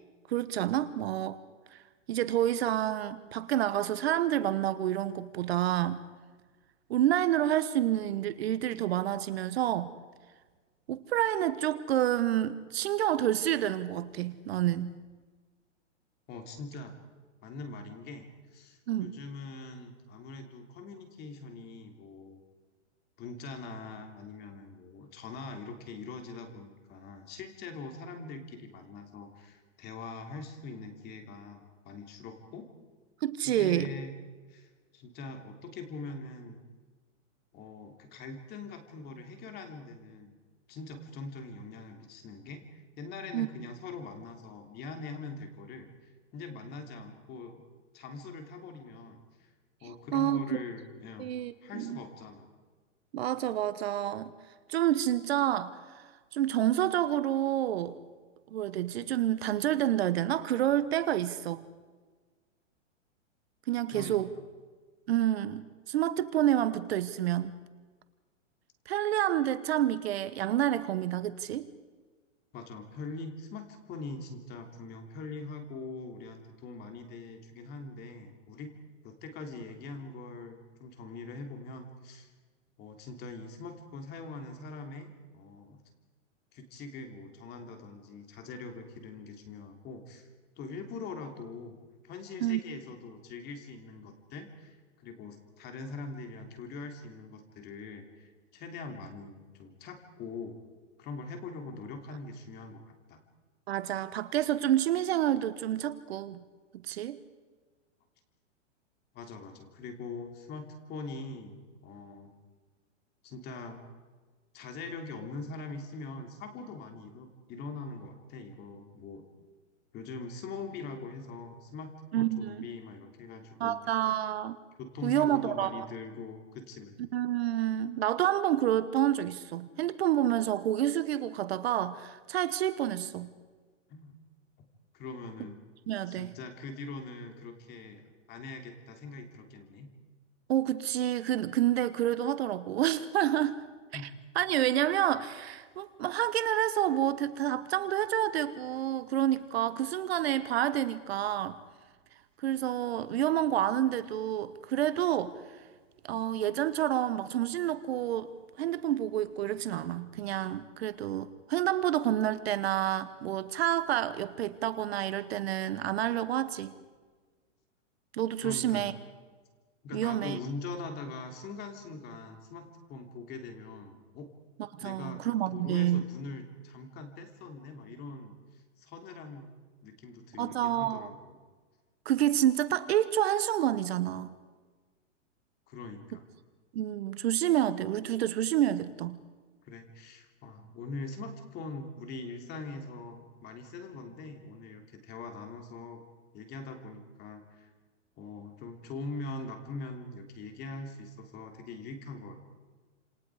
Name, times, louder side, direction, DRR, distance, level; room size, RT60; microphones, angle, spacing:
voice 1, 0.3-1.4 1.7-1.8 2.1-6.0 6.9-9.9 10.9-14.9 18.9-19.1 33.2-33.9 43.3-43.5 49.8-50.6 51.2-52.0 53.1-54.3 54.7-56.0 56.3-57.9 58.5-61.6 63.7-64.3 65.1-67.5 68.9-71.7 92.4-92.6 103.7-106.4 106.8-107.2 122.1-122.7 123.6-124.6 125.0-125.9 127.1-133.3 135.9-136.3 140.5-143.6 143.9-144.0 144.3-151.6 152.4-155.3 156.0-158.3 158.6-166.7 168.1-168.9 169.9-170.4 174.8-176.0 180.4-181.1 182.0-184.3 186.7-189.2, right 12 dB, 55° right, 13 dB, 1.2 m, -29 dB
voice 2, 16.3-17.0 17.4-22.4 23.2-32.7 33.4-34.1 34.5-36.6 37.5-40.3 40.7-47.6 47.9-49.2 49.8-51.3 51.6-52.4 63.9-64.2 72.5-78.7 79.0-82.3 82.8-85.8 86.5-90.3 90.6-100.6 101.0-103.2 109.1-111.6 111.8-112.3 113.2-113.8 114.5-119.3 119.9-123.8 124.8-127.0 133.9-134.1 134.6-134.7 134.9-135.6 136.1-138.0 138.3-139.9 143.9-144.2 168.4-168.9 169.8-174.3 174.8-179.5 179.8-181.3 185.7-186.2 189.6-196.0 196.3-197.7 198.2-202.4, left 3 dB, 25° left, 5 dB, 3.3 m, -43 dB
28.5 x 28.0 x 5.0 m, 1.4 s
hypercardioid pair, 150°, 37 cm